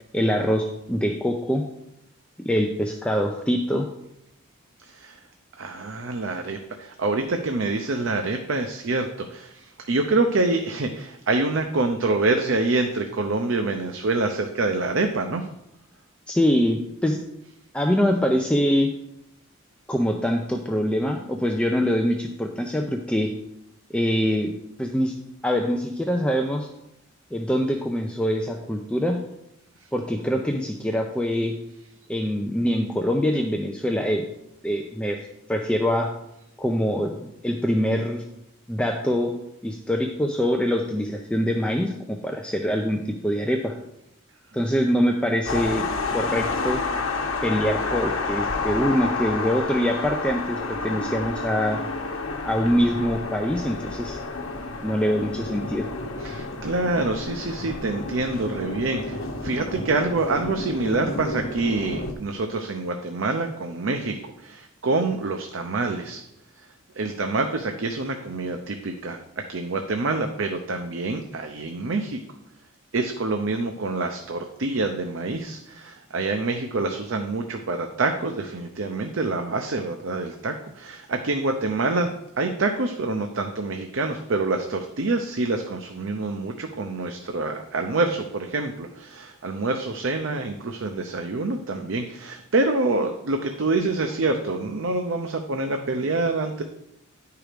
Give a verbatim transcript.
el arroz de coco, el pescado frito. Ah, la arepa. Ahorita que me dices la arepa es cierto. Y yo creo que hay, hay una controversia ahí entre Colombia y Venezuela acerca de la arepa, ¿no? Sí, pues a mí no me parece como tanto problema, o pues yo no le doy mucha importancia porque, eh, pues, ni, a ver, ni siquiera sabemos eh, dónde comenzó esa cultura, porque creo que ni siquiera fue en, ni en Colombia ni en Venezuela. Eh, eh, me refiero a como el primer dato histórico sobre la utilización de maíz como para hacer algún tipo de arepa. Entonces no me parece correcto pelear porque es de uno, que es de otro, y aparte antes pertenecíamos a, a un mismo país, entonces no le veo mucho sentido. Claro, sí, sí, sí, te entiendo re bien. Fíjate que algo, algo similar pasa aquí nosotros en Guatemala con México, con los tamales. El tamal, pues aquí es una comida típica aquí en Guatemala, pero también ahí en México. Es con lo mismo con las tortillas de maíz. Allá en México las usan mucho para tacos, definitivamente la base, ¿verdad? Del taco. Aquí en Guatemala hay tacos, pero no tanto mexicanos, pero las tortillas sí las consumimos mucho con nuestro almuerzo, por ejemplo. Almuerzo, cena, incluso el desayuno también. Pero lo que tú dices es cierto, no nos vamos a poner a pelear antes.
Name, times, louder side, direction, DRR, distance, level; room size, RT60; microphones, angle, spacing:
voice 1, 0.1-1.6 2.4-3.9 16.3-17.2 17.7-18.9 19.9-23.3 23.9-24.5 24.8-25.1 25.4-26.7 27.3-29.2 29.9-31.6 32.1-34.2 34.6-36.1 36.6-38.2 38.7-39.3 39.6-43.8 44.5-45.8 46.1-46.8 47.4-51.8 52.4-54.2 54.8-55.9, equal, 5° left, 2 dB, 0.5 m, -24 dB
voice 2, 4.8-5.2 5.6-15.5 56.2-66.2 66.6-66.7 67.0-72.2 72.9-82.1 82.4-96.6, right 3 dB, 70° right, 5 dB, 0.6 m, -26 dB
sound 1, 45.5-62.1, left 3 dB, 80° left, 1.0 m, -30 dB
10.0 x 4.7 x 5.1 m, 0.83 s
head